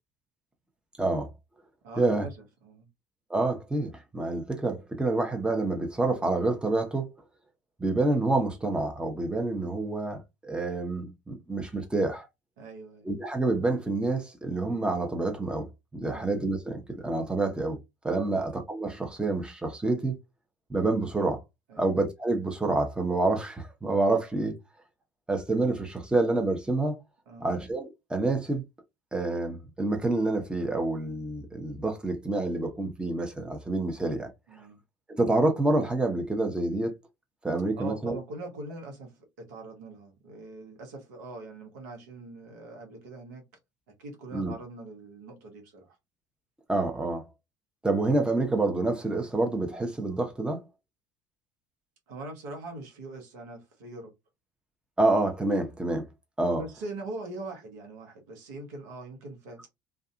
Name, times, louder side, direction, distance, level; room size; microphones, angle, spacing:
voice 1, 1.0-1.3 2.0-2.3 3.3-7.1 7.8-12.3 13.0-17.8 18.0-20.2 20.7-21.4 21.8-24.6 25.3-27.0 27.4-28.6 29.1-34.3 35.1-36.9 37.4-38.2 44.3-44.5 46.7-47.2 47.8-50.6 55.0-56.1 56.4-56.6, right 2 dB, 10° right, 0.9 m, -27 dB
voice 2, 1.8-2.3 2.6-2.9 12.6-13.1 16.0-16.3 18.2-18.4 21.7-21.8 27.3-27.5 34.5-34.8 37.8-43.4 44.0-46.0 52.1-54.1 56.5-59.7, right 2 dB, 75° right, 1.0 m, -42 dB
2.6 x 2.4 x 2.4 m
hypercardioid pair, 65°, 9 cm